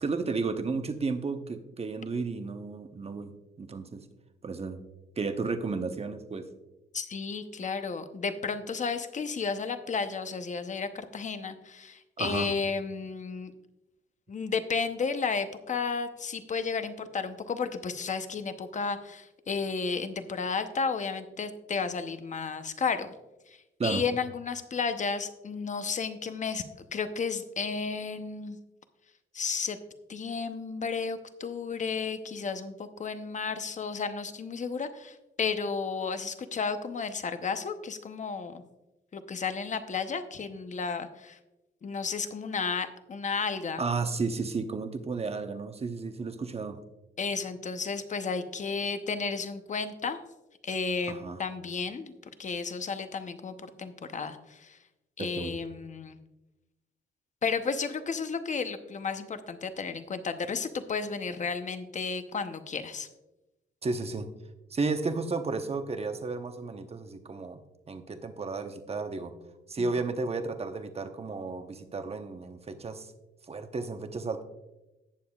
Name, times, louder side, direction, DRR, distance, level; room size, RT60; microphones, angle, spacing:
voice 1, 0.0-4.1 4.4-4.8 5.2-6.5 12.2-12.5 23.8-24.0 43.8-46.8 51.1-51.4 55.2-55.6 63.8-64.3 64.7-67.6 67.9-69.3 69.7-73.1 73.5-74.4, right 4 dB, 30° right, 7 dB, 0.9 m, -33 dB
voice 2, 6.9-13.5 14.3-23.1 23.5-28.6 29.3-29.8 30.1-38.6 39.1-41.4 41.8-43.8 47.2-50.2 50.6-52.1 52.4-54.8 55.2-56.2 57.4-63.1 69.8-69.9, left 5 dB, 35° left, 9 dB, 0.8 m, -33 dB
17.5 x 7.0 x 2.4 m, 0.99 s
cardioid pair, 105°, 20 cm